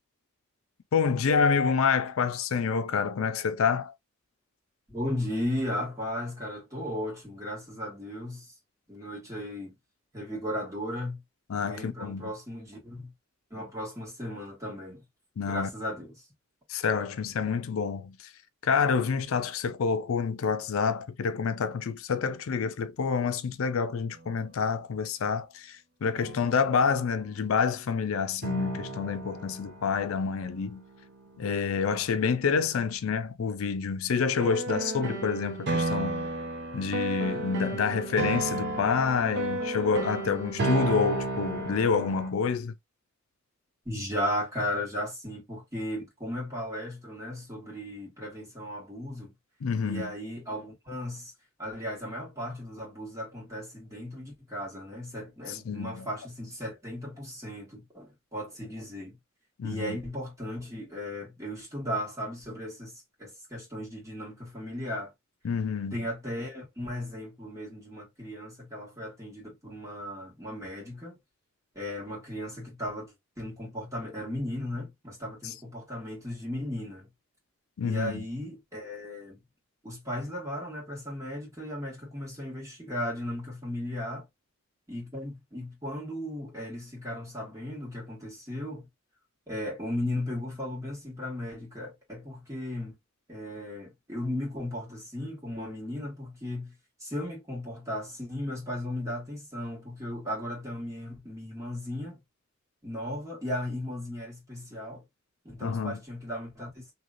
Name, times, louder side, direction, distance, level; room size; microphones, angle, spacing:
voice 1, 0.9-3.9 11.5-12.3 15.4-15.7 16.7-18.3 18.6-30.8 31.4-36.3 36.7-42.7 49.6-50.1 55.5-56.1 59.6-60.0 65.4-66.0 75.4-75.5 77.8-78.2 105.6-106.0, left 5 dB, 85° left, 0.4 m, -28 dB
voice 2, 4.9-8.5 8.9-9.8 10.1-11.2 11.7-13.1 13.5-15.0 15.5-16.3 43.8-49.3 49.8-51.3 51.6-59.2 59.6-65.1 65.9-71.2 71.7-77.1 77.8-79.4 79.8-84.3 84.9-88.9 89.5-93.0 93.3-96.7 97.0-102.2 102.8-105.0 105.4-106.9, left 1 dB, 15° right, 1.7 m, -36 dB
sound 1, 24.1-24.2 26.2-27.2 28.4-31.7 34.4-42.3, right 2 dB, 55° right, 0.8 m, -33 dB
3.1 x 2.8 x 2.5 m
head